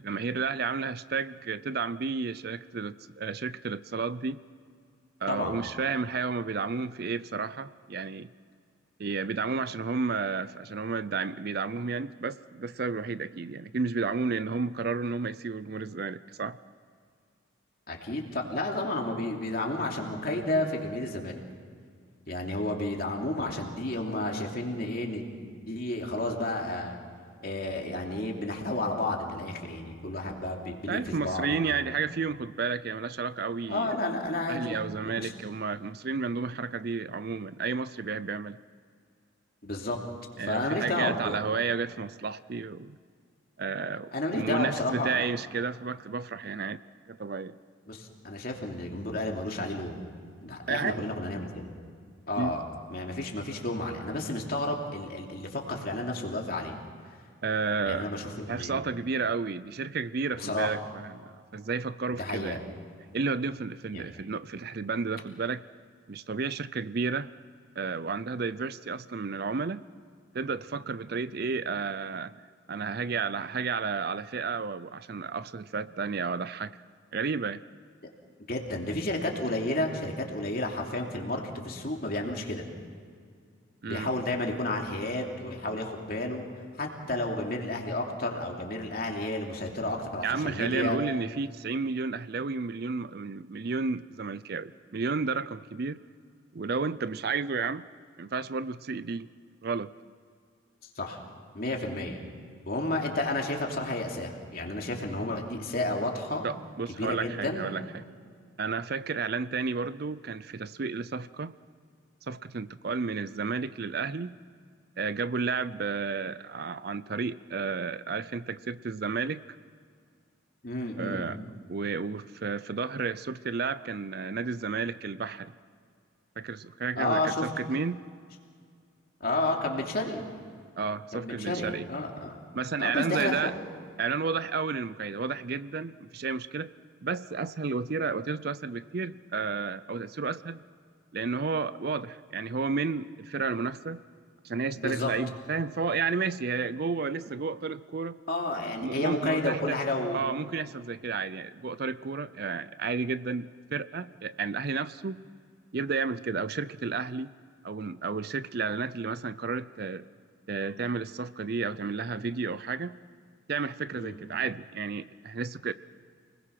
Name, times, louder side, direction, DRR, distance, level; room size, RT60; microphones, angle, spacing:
voice 1, 0.0-4.4 5.2-8.3 9.0-16.6 30.9-34.0 34.5-38.6 40.4-43.0 43.6-46.8 47.1-47.6 50.7-51.0 52.4-52.5 57.4-58.1 58.5-62.6 63.1-65.6 66.1-67.3 67.8-69.8 70.3-72.4 72.7-76.8 77.1-77.6 83.8-84.1 90.2-96.0 96.5-97.8 98.2-99.3 99.6-99.9 106.4-108.0 108.6-111.5 112.3-114.4 115.0-119.4 121.0-121.4 121.7-125.5 126.4-128.0 130.8-131.9 132.5-133.6 134.0-136.7 137.0-140.6 141.1-144.0 144.4-148.2 148.8-149.8 150.1-155.2 155.7-157.3 157.6-160.0 160.5-163.0 163.5-165.7, right 4 dB, 50° right, 16 dB, 0.5 m, -32 dB
voice 2, 17.9-21.4 22.3-26.9 27.4-31.9 33.7-34.8 35.1-35.3 39.6-40.0 40.4-41.4 44.1-45.2 47.9-50.0 50.4-51.6 52.3-52.6 52.9-56.8 57.9-58.8 60.3-60.7 62.1-62.6 63.9-64.1 78.5-82.6 83.9-86.5 86.8-91.0 101.0-101.2 101.5-102.2 102.7-106.4 106.9-107.7 120.6-121.4 127.0-127.4 129.2-130.2 131.1-132.3 132.8-133.5 144.8-145.1 148.3-150.2 164.0-164.2, left 2 dB, 45° left, 1 dB, 3.0 m, -31 dB
29.0 x 20.5 x 5.9 m, 2.1 s
head